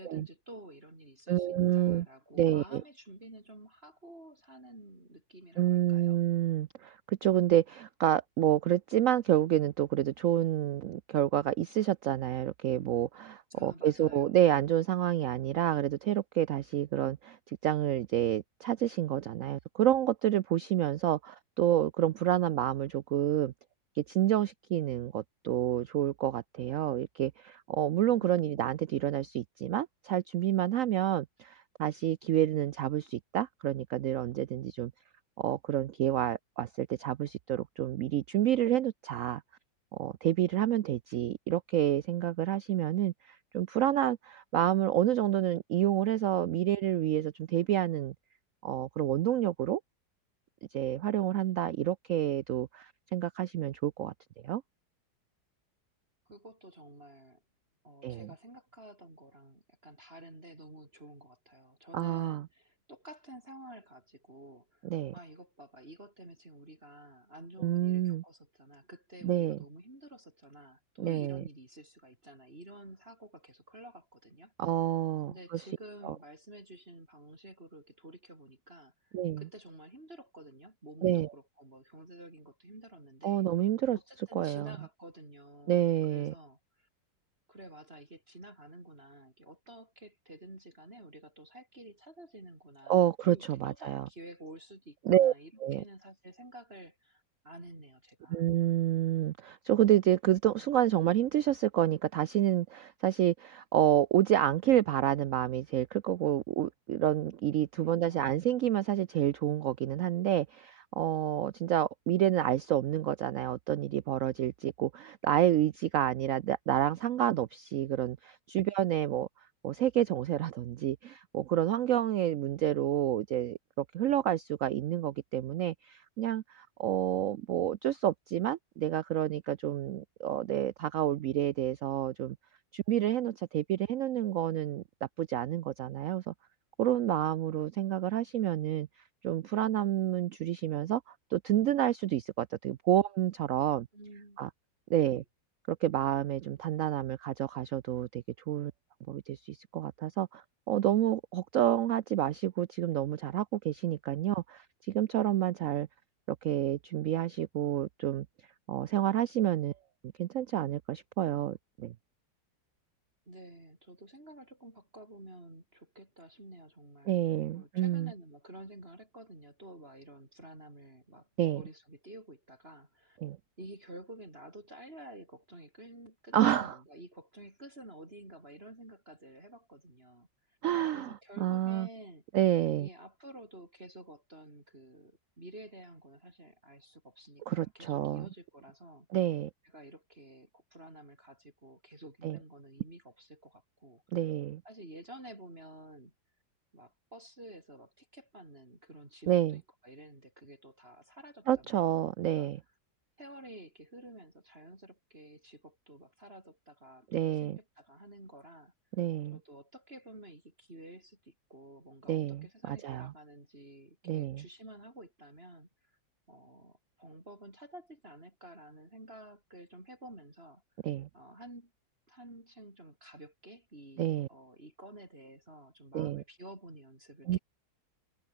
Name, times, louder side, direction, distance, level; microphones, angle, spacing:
voice 1, 0.0-6.2 13.5-14.4 56.3-57.4 57.8-74.5 75.3-83.5 83.9-86.9 87.5-98.4 107.8-108.4 143.9-144.4 145.0-145.2 163.3-167.2 167.5-171.3 171.5-173.2 173.6-180.6 180.9-182.2 182.7-189.1 189.6-194.3 194.6-196.1 196.7-201.9 202.4-202.5 203.2-208.7 209.3-215.9 216.3-220.6 221.1-221.7 222.1-227.4, right 1 dB, 30° right, 5.2 m, -51 dB
voice 2, 1.3-2.1 2.4-2.8 5.6-23.5 23.9-34.9 35.4-39.4 40.0-48.1 48.6-49.8 50.7-54.1 54.4-54.6 58.0-58.3 61.9-62.5 64.8-65.1 67.6-68.2 69.2-69.6 71.0-71.4 74.6-75.6 76.0-76.1 79.1-79.4 81.0-81.3 83.2-84.7 85.7-86.3 92.9-94.0 95.1-95.3 95.6-95.8 98.3-119.3 119.6-132.4 132.7-134.8 135.2-136.3 136.8-138.9 139.2-141.0 141.3-143.9 144.4-144.5 144.9-145.2 145.7-148.7 149.1-155.9 156.3-158.3 158.7-159.7 160.2-161.9 167.1-168.1 171.4-171.6 173.2-173.4 176.3-176.7 180.6-181.9 182.3-182.9 187.5-188.3 189.1-189.5 192.2-192.4 194.1-194.6 199.3-199.6 201.5-202.6 207.1-207.6 209.0-209.4 212.1-213.1 214.1-214.4 220.8-221.1 224.0-224.3 225.9-226.2 227.3-227.4, right 12 dB, 80° right, 0.7 m, -29 dB
omnidirectional pair, 2.0 m